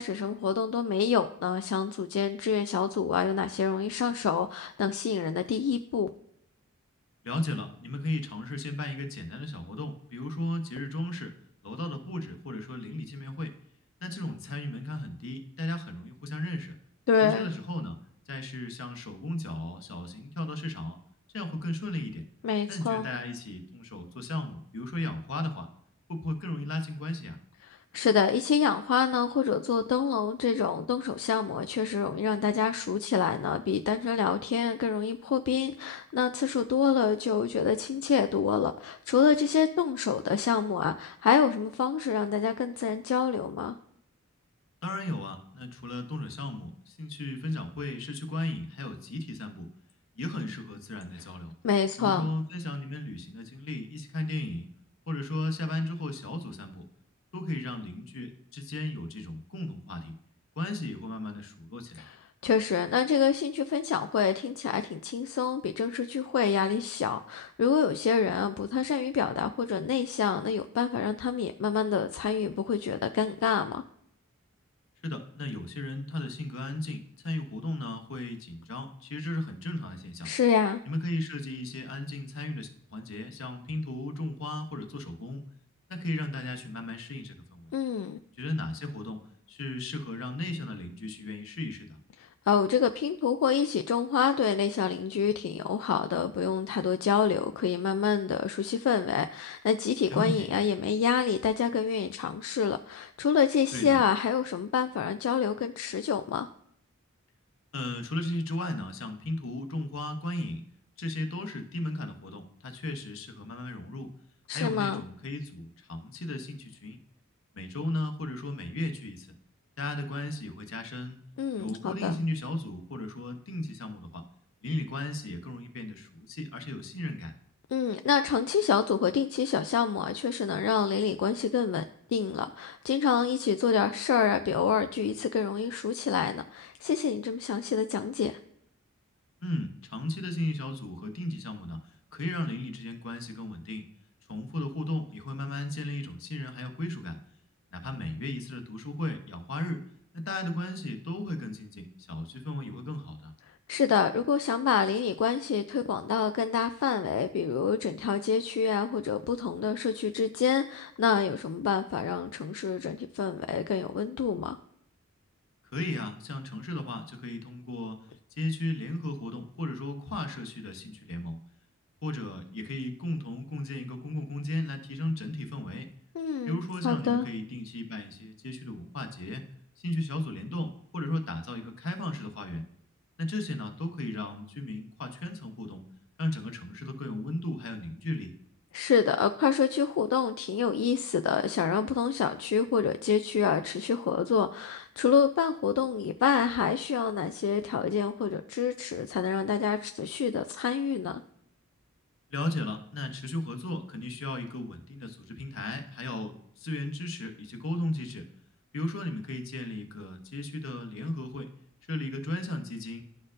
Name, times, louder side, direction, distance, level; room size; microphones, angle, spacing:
voice 1, 0.0-6.1 17.1-17.5 22.4-23.1 27.9-43.8 51.6-52.3 62.0-62.1 62.4-73.8 80.2-80.8 87.7-88.2 92.2-106.5 114.5-115.0 121.4-122.1 127.7-131.8 132.1-138.4 153.7-164.6 176.2-176.6 176.8-177.3 188.7-201.2, left 7 dB, 85° left, 0.3 m, -27 dB
voice 2, 7.2-11.3 11.6-13.5 14.0-16.8 17.2-18.0 18.3-21.0 21.3-22.3 22.7-25.7 26.1-27.4 44.8-49.7 50.1-51.5 52.0-54.7 55.1-56.8 57.3-60.1 60.6-62.0 75.0-80.3 80.9-85.4 85.9-87.7 88.4-89.2 89.5-92.0 100.1-100.5 103.7-104.0 107.7-110.6 111.0-114.1 114.5-117.0 117.5-119.4 119.8-121.2 121.6-124.2 124.6-127.3 139.4-143.8 144.3-147.2 147.7-149.8 150.1-153.3 165.7-168.0 168.3-171.4 172.0-175.9 176.5-179.5 179.8-182.6 183.2-185.8 186.2-188.3 202.3-208.2 208.7-211.5 211.9-213.0, left 2 dB, 70° left, 0.8 m, -35 dB
11.5 x 4.3 x 2.5 m
head